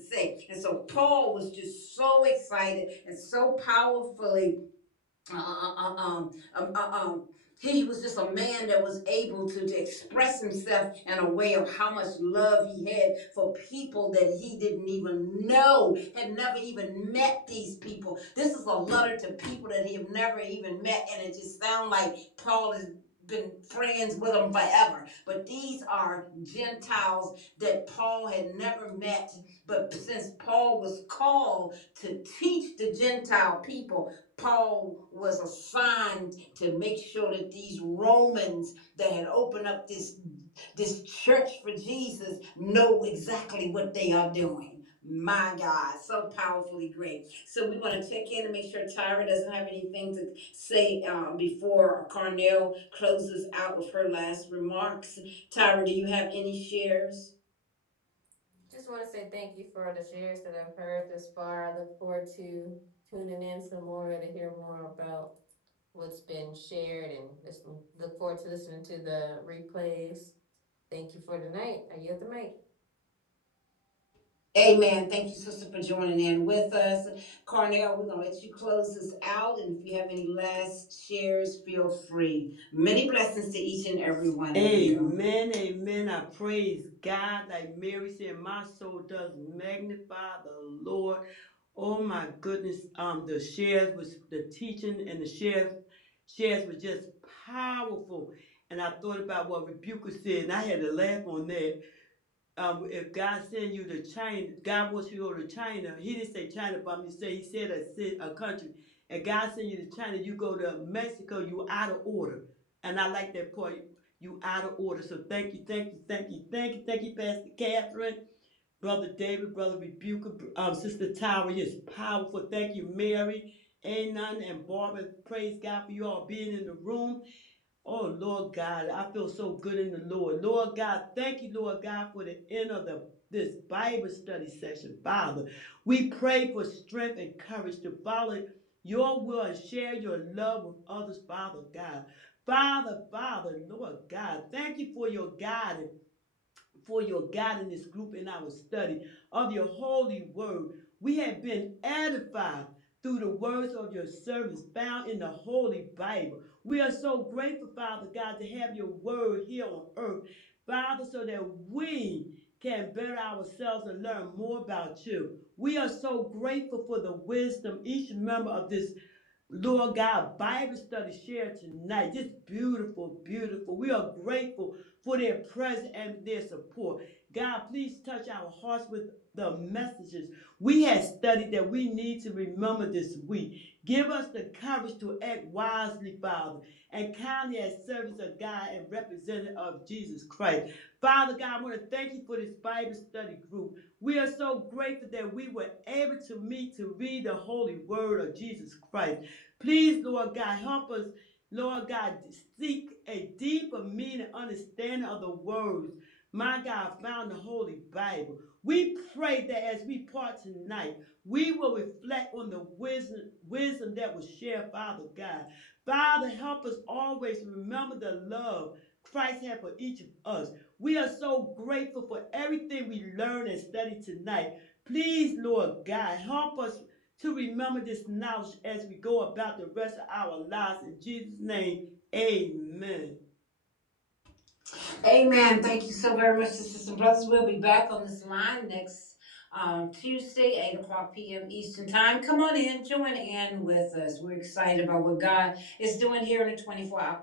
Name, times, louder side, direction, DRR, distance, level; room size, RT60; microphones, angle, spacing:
voice 1, 0.1-4.5 5.3-7.2 7.6-22.9 23.3-27.2 27.6-29.2 29.7-34.0 34.4-36.3 36.6-38.6 39.0-44.8 45.0-54.9 55.3-57.3 74.5-82.4 82.7-84.9 234.7-238.8 239.2-247.1, left 2 dB, 70° left, 0 dB, 1.0 m, -28 dB
voice 2, 58.7-62.8 63.1-65.3 65.9-70.3 70.9-72.5, equal, 45° right, 1 dB, 0.7 m, -38 dB
voice 3, 84.5-91.5 91.8-96.0 96.3-97.0 97.3-102.0 102.6-108.7 109.1-112.4 112.8-113.8 114.2-118.1 118.8-123.6 123.8-127.5 127.8-133.0 133.3-138.4 138.8-145.9 146.9-150.7 151.0-152.6 153.0-156.4 156.6-162.2 162.6-165.3 165.6-169.1 169.5-174.7 175.1-176.9 177.3-179.0 179.3-193.7 194.0-201.0 201.5-202.8 203.1-205.9 206.3-208.3 208.6-210.9 211.2-218.7 219.1-220.5 220.8-224.5 224.9-226.8 227.2-231.8 232.1-233.1, equal, ahead, -4 dB, 0.4 m, -33 dB
3.0 x 2.1 x 2.4 m, 0.40 s
head